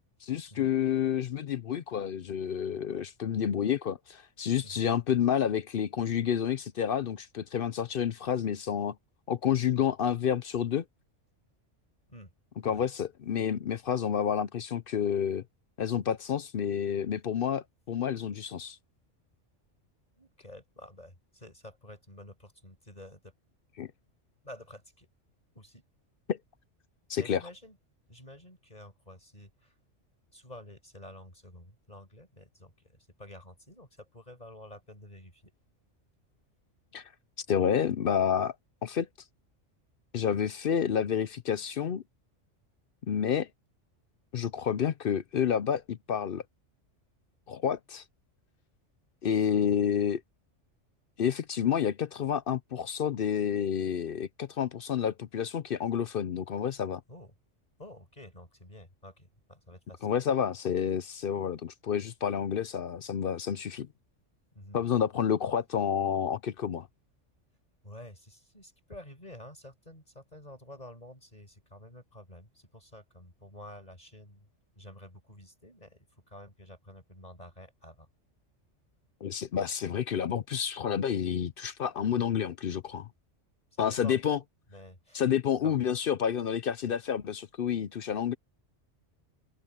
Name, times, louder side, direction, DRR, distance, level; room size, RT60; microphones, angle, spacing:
voice 1, 0.2-8.9 9.3-10.8 12.6-15.4 15.8-18.8 23.8-23.9 26.3-26.4 27.1-27.4 36.9-37.0 37.4-38.5 38.8-39.1 40.1-42.0 43.1-43.5 44.3-46.4 47.5-48.0 49.2-50.2 51.2-57.0 60.0-63.9 64.7-66.9 79.2-83.1 83.8-84.4 85.1-88.3, left 8 dB, 55° left, 0.7 m, -29 dB
voice 2, 20.2-23.3 24.4-25.1 25.5-25.8 27.2-27.8 28.1-29.8 30.3-35.5 57.1-57.3 57.8-60.3 64.6-64.8 67.8-74.5 74.8-78.1 83.7-84.4 84.7-85.2 85.6-85.8, left 1 dB, 35° left, 5.6 m, -50 dB
open air
omnidirectional pair, 1.2 m